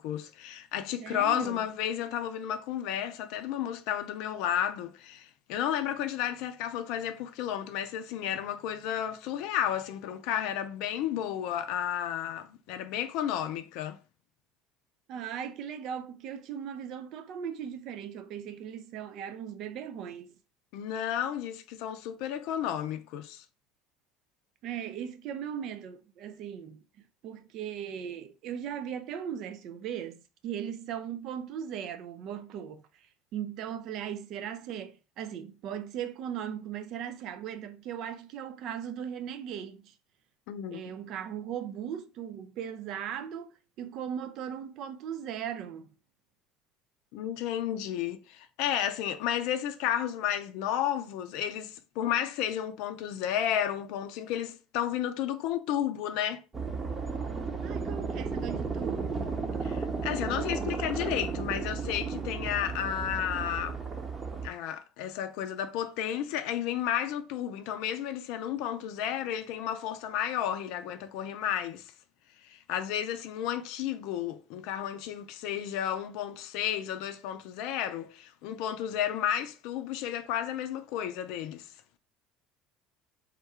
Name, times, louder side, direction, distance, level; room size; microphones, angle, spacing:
voice 1, 0.0-14.0 20.7-23.4 40.5-40.8 47.1-56.4 59.6-63.8 64.4-71.8 72.4-81.7, left 10 dB, 65° left, 0.4 m, -32 dB
voice 2, 1.0-1.6 15.1-20.3 24.6-26.8 27.2-33.1 33.3-39.9 40.7-45.9 57.6-59.4, right 9 dB, 60° right, 0.5 m, -38 dB
sound 1, 56.5-64.5, right 4 dB, 25° right, 0.9 m, -34 dB
3.6 x 2.3 x 4.2 m
hypercardioid pair, 70°, 0 cm